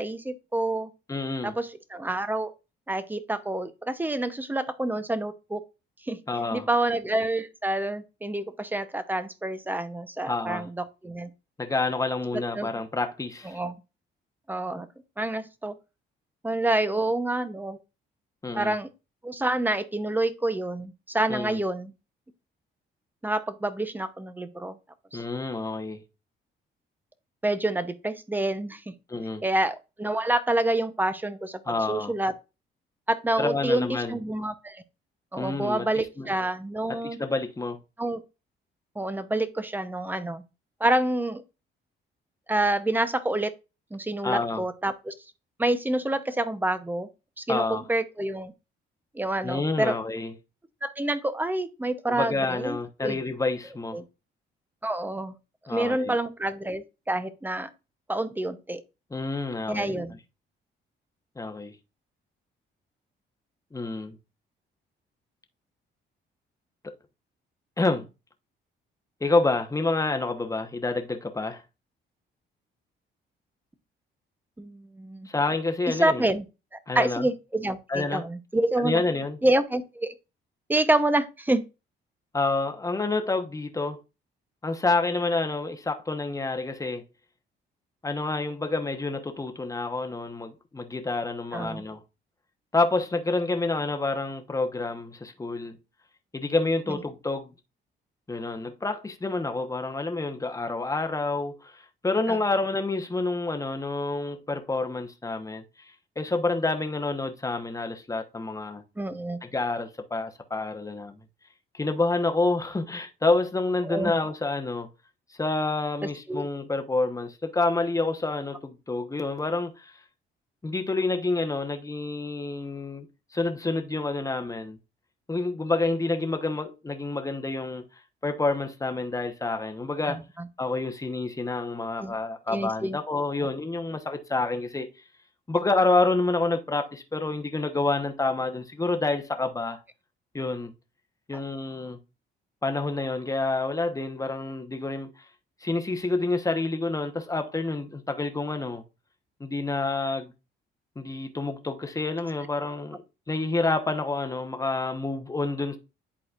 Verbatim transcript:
Naisip ko, Mm. tapos isang araw nakikita ko kasi nagsusulat ako no'n sa notebook. Hindi Oo. pa ako nag-ano sa ano, hindi ko pa siya tra-transfer sa ano, sa Oo. parang document. Nag-aano ka lang muna, parang practice. Oo. Oo, parang hala, eh, oo nga 'no. Mm. Parang kung sana itinuloy ko 'yun, sana Mm. ngayon nakapag-publish na ako ng libro tapos Hmm, okey. medyo na-depress din. Mm. Kaya nawala talaga yung passion ko sa Oo. pagsusulat at na Pero ano unti-unti siyang naman bumabalik. Oo, hmm, at bumabalik least na siya at least nung nabalik mo. nung oo, nabalik ko siya nung ano, parang, ah, binasa ko ulit yung sinulat Oo. ko tapos may sinusulat kasi akong bago, ta's Oo. kino-compare ko yung yung ano, Hmm, pero okey. natingnan ko, ay may Kumbaga ano, progress, wait, nare-revise mo. wait. Oo, meron Okey. palang progress kahit na paunti-unti. Hmm, Kaya okey, yun. okey. Okey. Mm. Ikaw ba, may mga ano ka pa ba, idadagdag ka pa? Hmm. Sa'kin kasi ano, Isa eh rin, ano ay 'no? sige, ikaw, sige Ano ikaw 'no? muna. Sige ikaw Ano muna. 'yun, ano 'yun? Sige, okey, sige. Sige ikaw muna. Ah, ang ano tawag dito, ang sa'kin naman ano, eksaktong nangyari kasi ano nga, yung baga medyo natututo na ako no'n mag mag-gitara nung mga Oo. ano, tapos nagkaroon kami ng ano, parang program sa school. Eh, di kami yung Hmm. tutugtog, gano'n. Nag-practice naman ako, parang alam mo yun, ga araw-araw. Pero nung Ah. araw na mismo nung ano, nung performance namin, eh, sobrang daming nanonood sa'min, halos lahat ng mga Mm. nag-aaral sa pa sa paaralan namin. Kinabahan ako, tapos nung nandun Oo. na ako sa ano, sa Tas di mismong performance, nagkamali ako sa ano, tugtog, yun parang hindi tuloy naging ano, naging sunod-sunod yung ano namin, yung kumbaga hindi naging maga naging maganda yung performance namin dahil sa'kin. Kumbaga Oo. ako yung sinisi ng mga Hmm, ka kabanda sinisisi ko, yun, yun yung masakit sa'kin kasi kumbaga araw-araw naman ako nag-practice pero hindi ko nagawa ng tama dun. Siguro dahil sa kaba, yun, yung panahon na yun kaya wala din, parang di ko rin sinisisi ko din yung sarili ko nun ta's after nun ang tagal kong ano, hindi nag hindi tumugtog kasi alam mo yun, parang nahihirapan ako ano, maka-move on dun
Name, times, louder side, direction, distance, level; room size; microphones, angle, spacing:
voice 1, 0.0-0.9 1.4-2.5 2.9-5.6 6.0-6.2 6.5-11.3 12.5-12.7 13.4-13.8 14.5-14.9 15.2-15.7 16.4-17.8 18.5-18.9 19.2-21.9 23.2-24.8 25.1-25.2 27.4-28.9 29.4-31.6 31.9-32.3 33.1-34.8 35.3-37.2 38.0-38.2 39.0-40.4 40.8-41.4 42.5-43.5 43.9-45.1 45.6-47.1 47.4-48.5 49.1-50.0 50.8-53.2 53.9-54.0 54.8-55.4 55.7-57.7 58.1-58.8 59.7-60.1 74.6-75.3 75.9-76.4 76.7-79.0 79.4-80.1 80.7-81.7 91.5-91.8 96.9-97.0 102.3-102.4 109.0-109.4 113.8-114.2 116.0-116.4 130.0-130.5 132.0-132.1 132.5-133.0, right 1 dB, 10° right, 0.8 m, -28 dB
voice 2, 1.1-1.5 6.3-6.7 10.3-10.7 11.6-13.6 18.4-18.8 21.3-21.6 25.1-26.0 29.1-29.4 31.7-32.1 33.4-34.2 35.4-35.9 36.2-36.3 36.9-37.8 44.2-44.6 47.5-47.8 49.4-50.3 52.1-54.0 55.7-56.2 59.1-60.0 61.4-61.7 63.7-64.2 67.8-68.1 69.2-71.6 75.3-76.3 76.9-77.3 77.9-78.2 78.8-79.4 82.3-84.0 84.6-87.0 88.0-92.0 92.7-95.8 96.3-97.5 98.3-105.6 106.2-108.8 109.4-111.2 111.7-114.9 115.4-119.9 120.6-123.1 123.3-124.8 125.3-127.8 128.2-130.2 130.6-134.9 135.5-139.8 140.3-140.7 141.3-142.0 142.6-145.1 145.6-148.8 149.4-150.3 151.0-153.0 153.3-155.8, left 3 dB, 15° left, 1.1 m, -28 dB
10.5 x 4.2 x 2.5 m
cardioid pair, 90°, 20 cm